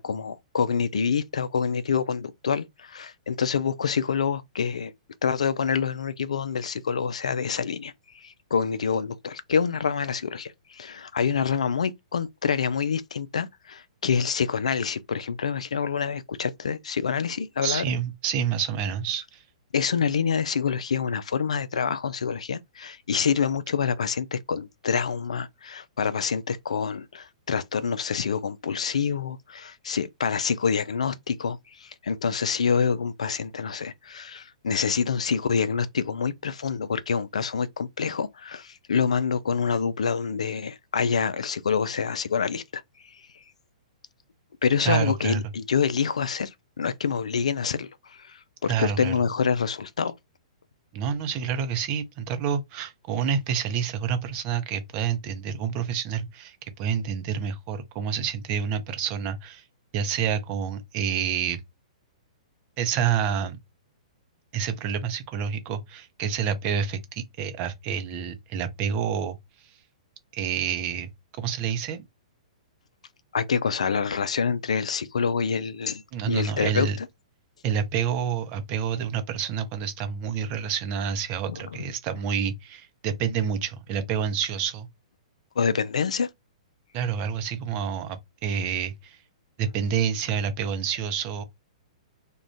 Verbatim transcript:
como cognitivista o cognitivo-conductual. Entonces busco psicólogos que trato de ponerlos en un equipo donde el psicólogo sea de esa línea, cognitivo-conductual, que es una rama de la psicología. Hay una rama muy contraria, muy distinta, que es el psicoanálisis. Por ejemplo, me imagino que alguna vez escuchaste psicoanálisis hablar. Sí, sí, más o menos. Es una línea de psicología, una forma de trabajo en psicología, y sirve mucho para pacientes con trauma, para pacientes con trastorno obsesivo compulsivo, sí, para psicodiagnóstico. Entonces, si yo veo que un paciente, no sé, necesita un psicodiagnóstico muy profundo porque es un caso muy complejo, lo mando con una dupla donde haya el psicólogo sea psicoanalista. Pero eso claro, es algo claro. que yo elijo hacer, no es que me obliguen a hacerlo, porque claro, obtengo claro. mejores resultados. No, no, sí, claro que sí, plantarlo con un especialista, con una persona que pueda entender, un profesional que pueda entender mejor cómo se siente una persona, ya sea con eh, esa, ese problema psicológico que es el apego efecti- eh, el, el apego, eh, ¿cómo se le dice? ¿A qué cosa? ¿La relación entre el psicólogo y el, no, y no, el no, terapeuta? El, el apego, apego de una persona cuando está muy relacionada hacia otra, que está muy, depende mucho, el apego ansioso. ¿Codependencia? Claro, algo así como eh, dependencia, el apego ansioso.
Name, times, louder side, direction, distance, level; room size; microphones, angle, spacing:
voice 1, 0.0-4.9 5.2-17.9 19.7-42.8 44.6-46.5 46.8-50.1 73.3-77.1 81.5-81.6 85.6-86.3, left 6 dB, 70° left, 0.3 m, -27 dB
voice 2, 17.6-19.4 44.8-45.5 48.7-49.1 50.9-59.6 59.9-61.6 62.8-63.6 64.5-69.4 70.3-71.1 71.4-72.1 76.1-77.0 77.6-84.9 86.9-89.2 89.6-91.4, right 7 dB, 35° right, 0.6 m, -28 dB
2.4 x 2.2 x 3.2 m
figure-of-eight pair, 115°, 4 cm